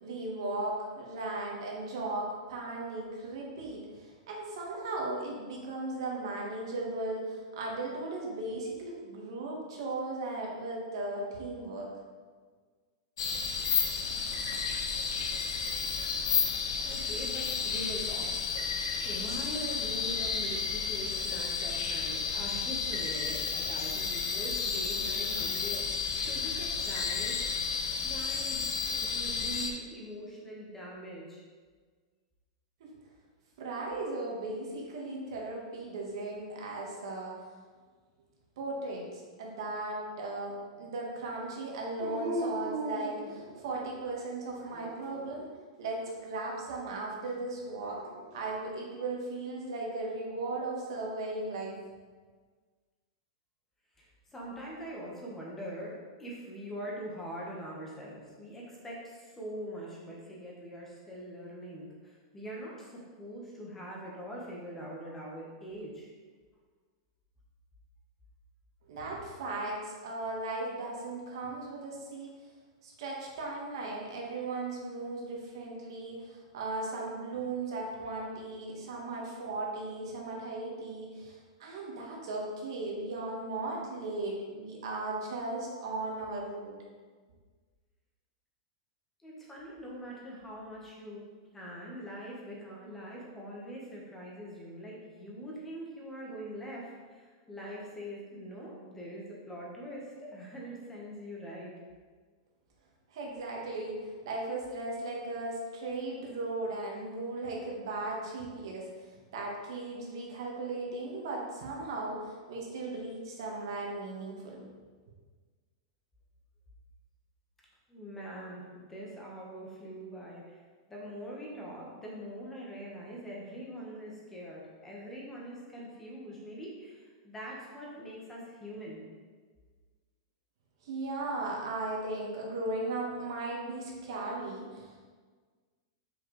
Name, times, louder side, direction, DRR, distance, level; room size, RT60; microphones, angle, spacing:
voice 1, 0.0-12.0 32.8-32.9 33.6-37.4 38.6-45.4 45.8-48.0 48.3-51.8 68.9-72.3 72.8-86.8 103.1-108.9 109.3-114.6 130.8-135.0, right 2 dB, 70° right, -2 dB, 1.6 m, -37 dB
sound 1, 13.2-29.7, left 5 dB, 80° left, 0.8 m, -32 dB
voice 2, 16.6-18.5 19.0-25.9 26.1-27.4 27.8-28.6 28.9-31.4 54.0-66.1 89.2-101.7 117.9-120.6 120.9-129.0, equal, 10° left, -4 dB, 1.3 m, -43 dB
Dog, 42.0-43.9 44.5-45.3 47.6-48.4, equal, 40° right, 1.5 m, -39 dB
6.2 x 5.0 x 3.3 m, 1.5 s
supercardioid pair, 150°, 3 cm